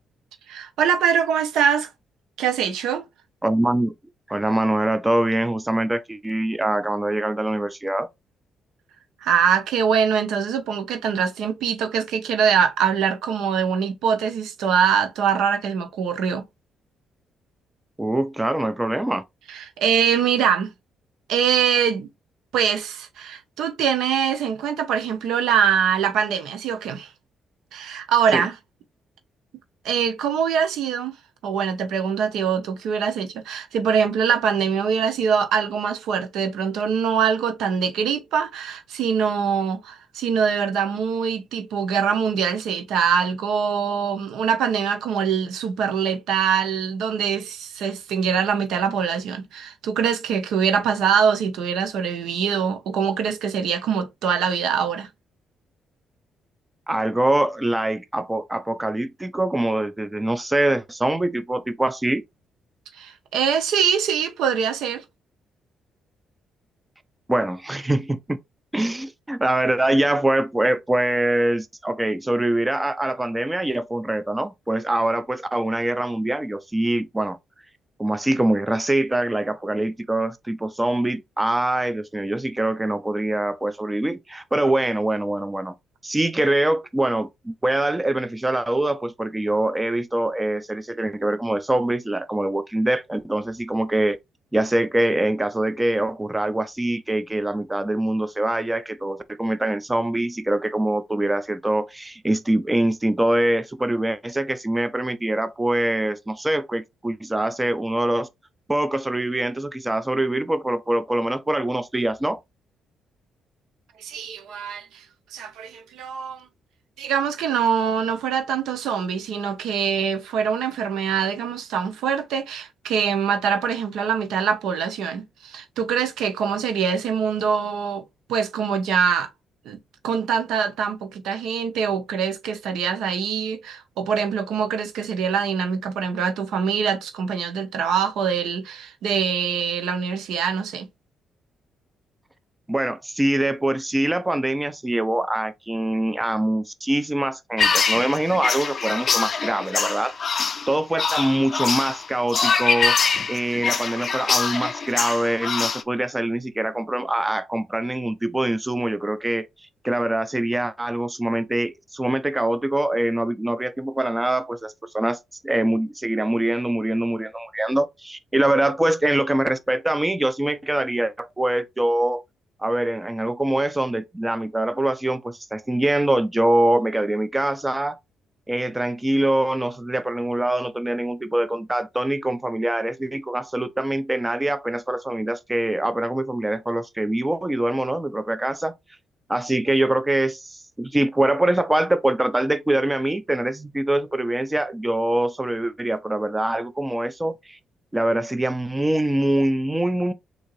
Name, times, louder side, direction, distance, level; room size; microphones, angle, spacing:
voice 1, 0.5-1.9 2.4-3.0 9.2-16.4 19.5-20.7 21.3-22.1 22.5-27.1 27.7-28.5 29.8-31.1 31.4-55.1 62.9-65.0 114.0-115.0 115.3-116.4 117.0-128.0 128.3-129.3 129.7-129.8 130.0-140.9, right 7 dB, 80° right, 0.8 m, -23 dB
voice 2, 3.4-3.9 4.3-8.1 18.0-19.2 28.3-28.5 56.9-62.2 67.3-68.4 68.7-77.4 78.0-85.7 86.0-94.2 94.5-108.3 108.7-112.4 142.7-150.4 150.7-153.0 153.3-159.5 159.8-172.2 172.6-178.0 178.5-188.7 189.3-197.6 197.9-200.1, right 1 dB, 15° right, 0.4 m, -24 dB
sound 1, 147.6-155.8, left 5 dB, 45° left, 0.5 m, -24 dB
3.7 x 2.6 x 3.0 m
cardioid pair, 90°, 0 cm